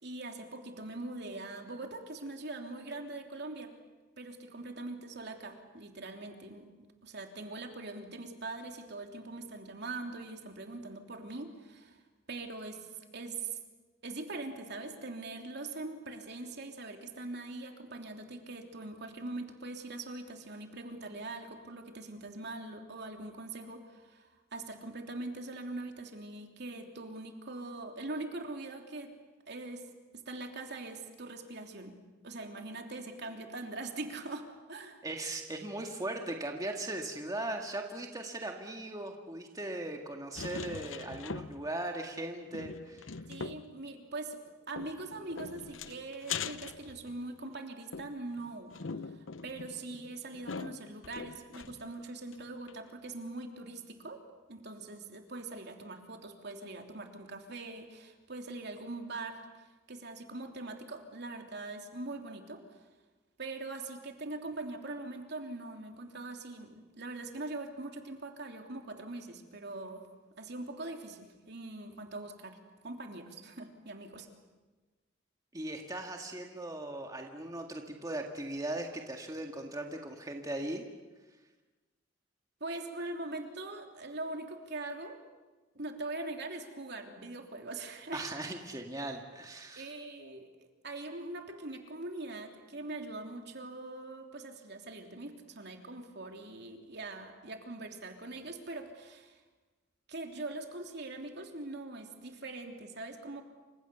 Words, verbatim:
Y hace poquito me mudé a Bogotá, que es una ciudad muy grande de Colombia, pero estoy completamente sola acá, literalmente. O sea, tengo el apoyo de mis padres y todo el tiempo me están llamando y están preguntando por mí, pero es, es, es diferente, ¿sabes? Tenerlos en presencia y saber que están ahí acompañándote y que tú en cualquier momento puedes ir a su habitación y preguntarle algo por lo que te sientas mal o algún consejo, a estar completamente sola en una habitación y que tu único, el único ruido que es, está en la casa es tu respiración. O sea, imagínate ese cambio tan drástico. Es, es muy fuerte cambiarse de ciudad. Ya pudiste hacer amigos, pudiste conocer eh, algunos lugares, gente. Sí, mi- pues amigos, amigos, así que digas que yo soy muy compañerista, no. Pero sí he salido a conocer lugares. Me gusta mucho el centro de Bogotá porque es muy turístico. Entonces eh, puedes salir a tomar fotos, puedes salir a tomarte un café, puedes salir a algún bar que sea así como temático. La verdad es muy bonito. Pero así que tenga compañía por el momento, no, no he encontrado así. La verdad es que no llevo mucho tiempo acá, llevo como cuatro meses, pero ha sido un poco difícil en cuanto a buscar compañeros y amigos. ¿Y estás haciendo algún otro tipo de actividades que te ayude a encontrarte con gente ahí? Pues por el momento lo único que hago, no te voy a negar, es jugar videojuegos. Ay, genial. Eh, hay una pequeña comunidad que me ayuda mucho pues a salir de mi zona de confort y, y a, y a conversar con ellos, pero que yo los considere amigos no es diferente, ¿sabes? Como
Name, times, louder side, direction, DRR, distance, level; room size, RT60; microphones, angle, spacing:
voice 1, 0.0-3.7 4.2-12.0 12.3-12.9 13.1-13.6 14.0-29.1 29.5-29.8 30.1-31.9 32.2-35.0 43.3-44.4 44.7-54.2 54.5-59.4 59.9-62.6 63.4-70.0 70.4-72.6 72.8-74.3 82.6-85.2 85.7-88.2 89.7-99.4 100.1-103.4, right 2 dB, 60° right, 3 dB, 3.3 m, -42 dB
voice 2, 35.0-43.1 75.5-80.8 88.1-89.9, right 1 dB, 20° right, 2 dB, 1.9 m, -39 dB
sound 1, 40.4-41.8 42.1-42.2 42.5-43.8 44.8-47.5 47.9-51.9 52.3-52.4 52.7-52.8, left 5 dB, 90° left, 0.8 m, -42 dB
28.5 x 26.0 x 7.0 m, 1.2 s
head